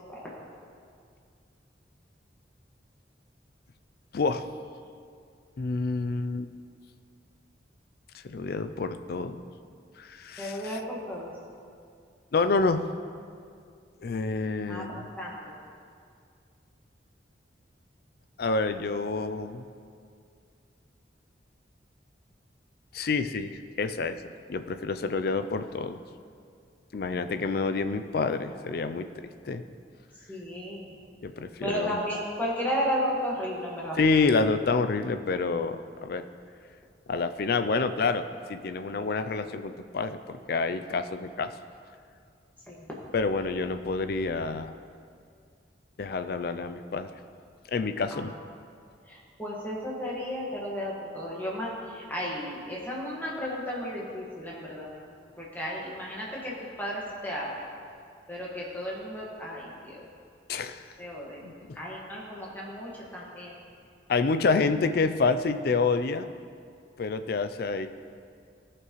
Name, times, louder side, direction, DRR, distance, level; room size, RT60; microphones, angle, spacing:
voice 1, 4.1-4.4 5.6-6.5 8.1-9.4 10.0-10.8 12.3-12.9 14.0-15.0 18.4-19.7 22.9-24.2 24.5-26.0 26.9-29.6 31.2-32.0 34.0-36.2 37.1-41.5 43.1-44.8 46.0-47.2 47.7-48.3 60.5-60.8 61.4-61.5 64.1-66.3 67.0-67.9, left 4 dB, 55° left, 10 dB, 0.4 m, -28 dB
voice 2, 10.4-11.3 14.7-15.5 30.3-30.9 31.6-34.0 42.7-42.8 48.1-48.2 49.1-54.9 55.4-56.5 56.8-57.7 58.3-60.1 61.0-61.4 61.8-63.6, equal, 10° left, -5 dB, 1.7 m, -34 dB
17.0 x 5.9 x 3.1 m, 2.3 s
head